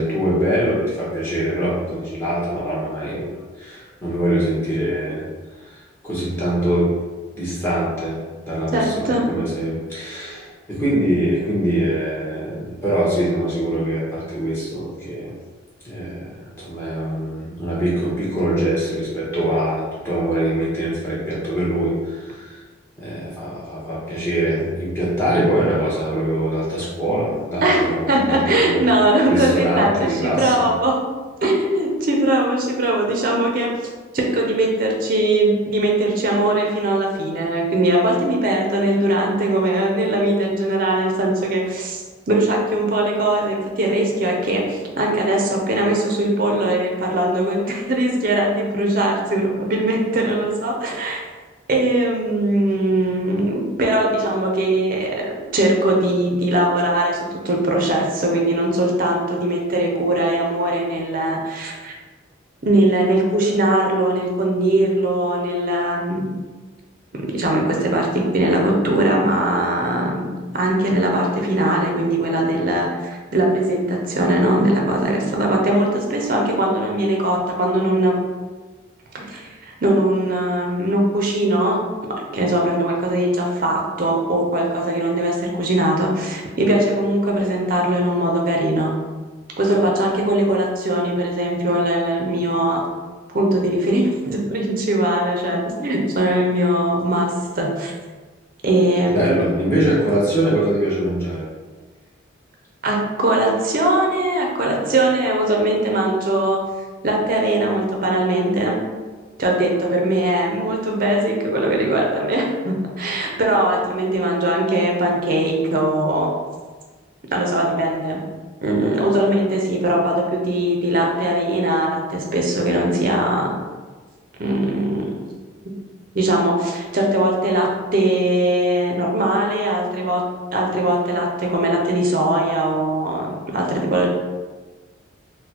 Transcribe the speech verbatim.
tu è bello, ti fa piacere, però tu dici l'altro, no, ormai non mi voglio sentire così tanto distante dalla persona, è come Certo. se... E quindi, e quindi eh, però sì, sono sicuro che a parte questo, che eh, insomma è un, una picco- un piccolo gesto rispetto a tutto l'amore che metti nel fare il piatto per lui, eh, fa, fa- fa piacere. Impiattare poi è una cosa proprio d'alta scuola, d'altro No, non ristorante di commentateci, classe. provo. Ci provo, ci provo. Diciamo che cerco di metterci, di metterci amore fino alla fine, quindi a volte mi perdo nel durante come nella vita in generale, nel senso che bruciacchio un po' le cose, infatti il rischio è che anche adesso appena messo sul pollo e parlando con te rischierà di bruciarsi, probabilmente non lo so. Ehm, però diciamo che cerco di, di lavorare su tutto il processo, quindi non soltanto di mettere cura e amore nel, nel- nel cucinarlo, nel condirlo, nel, diciamo in queste parti qui nella cottura, ma anche nella parte finale, quindi quella del- della presentazione, no? Della cosa che è stata fatta. E molto spesso anche quando non viene cotta, quando non, non, non cucino, no, che ne so, prendo qualcosa di già fatto o qualcosa che non deve essere cucinato, mi piace comunque presentarlo in un modo carino. Questo lo faccio anche con le colazioni, per esempio, il, il mio punto di riferimento principale, cioè sono il mio must. E, Bello, invece a colazione cosa ti piace mangiare? a colazione, a colazione usualmente mangio latte e avena molto banalmente. Ti ho detto, per me è molto basic quello che riguarda me. Però altrimenti mangio anche pancake o non lo so, dipende. Mm, usualmente sì, però vado più di, di latte e avena, latte spesso che non sia, mm, diciamo, certe volte latte normale, altre, vo- altre volte latte come latte di soia o altre tipologie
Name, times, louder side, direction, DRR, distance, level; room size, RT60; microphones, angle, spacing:
voice 1, 0.0-3.3 3.6-5.2 5.6-6.9 7.3-8.2 8.5-15.3 15.8-22.6 23.0-28.8 29.2-30.7 99.1-101.5, right 1 dB, 10° left, -8 dB, 1.0 m, -23 dB
voice 2, 8.7-9.3 27.6-31.0 31.4-33.7 34.1-42.0 42.3-51.2 51.7-62.0 62.6-66.3 67.1-70.2 70.5-78.2 79.1-88.9 89.6-92.8 93.3-97.9 98.6-99.3 102.8-106.6 107.0-108.8 109.4-116.3 117.3-118.2 118.6-123.5 124.4-125.2 126.1-130.2 130.5-134.1, right 1 dB, 45° right, 0 dB, 0.5 m, -20 dB
4.0 x 2.2 x 2.8 m, 1.3 s
head